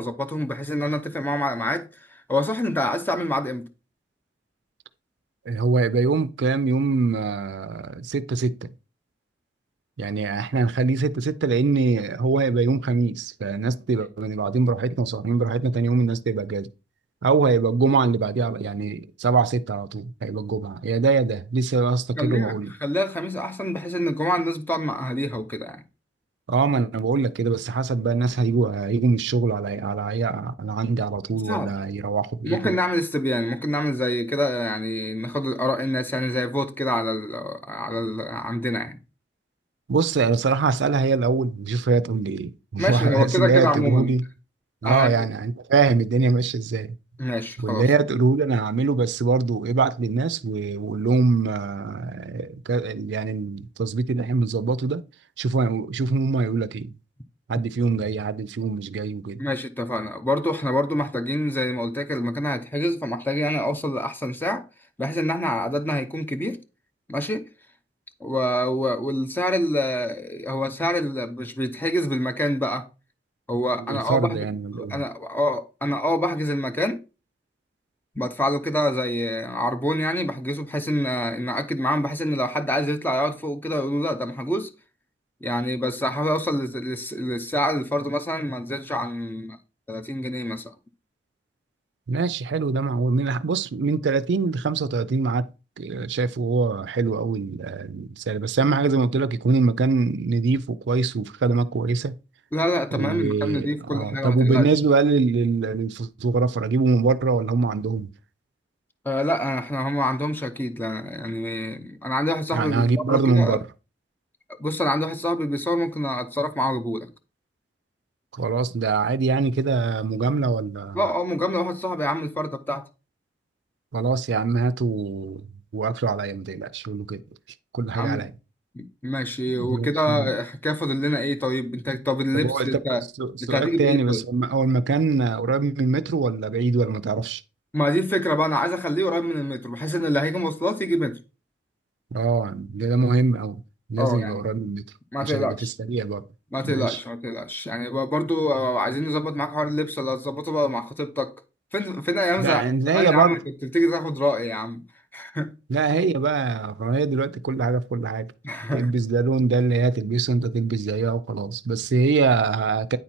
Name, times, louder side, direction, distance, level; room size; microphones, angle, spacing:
voice 1, 0.0-3.7 22.2-25.8 31.3-31.7 32.4-39.0 42.8-44.1 44.8-45.3 47.2-47.8 59.4-64.6 65.0-66.6 67.1-67.5 68.2-72.9 73.5-74.5 74.7-77.0 78.2-84.7 85.4-89.6 89.9-90.7 102.5-104.7 109.0-113.6 114.6-117.1 120.9-122.8 128.0-128.2 128.7-133.0 133.5-134.2 137.7-141.2 144.0-144.4 145.1-145.7 146.5-151.3 151.7-153.4 153.7-154.8 155.1-155.5 158.4-158.9, equal, 10° left, 0.7 m, -26 dB
voice 2, 5.5-8.7 10.0-16.7 17.2-22.7 26.5-32.7 39.9-44.2 44.8-46.9 47.6-55.0 55.4-56.9 57.5-59.4 73.8-75.0 92.1-95.5 95.8-102.1 102.9-108.1 112.5-113.6 118.3-121.0 123.9-125.4 125.7-127.2 127.7-128.3 129.6-130.3 132.3-137.4 142.1-143.6 143.9-144.8 145.2-146.2 146.6-147.0 152.4-153.4 155.7-158.3 158.7-163.0, right 4 dB, 85° right, 0.4 m, -23 dB
9.3 x 4.3 x 4.3 m
head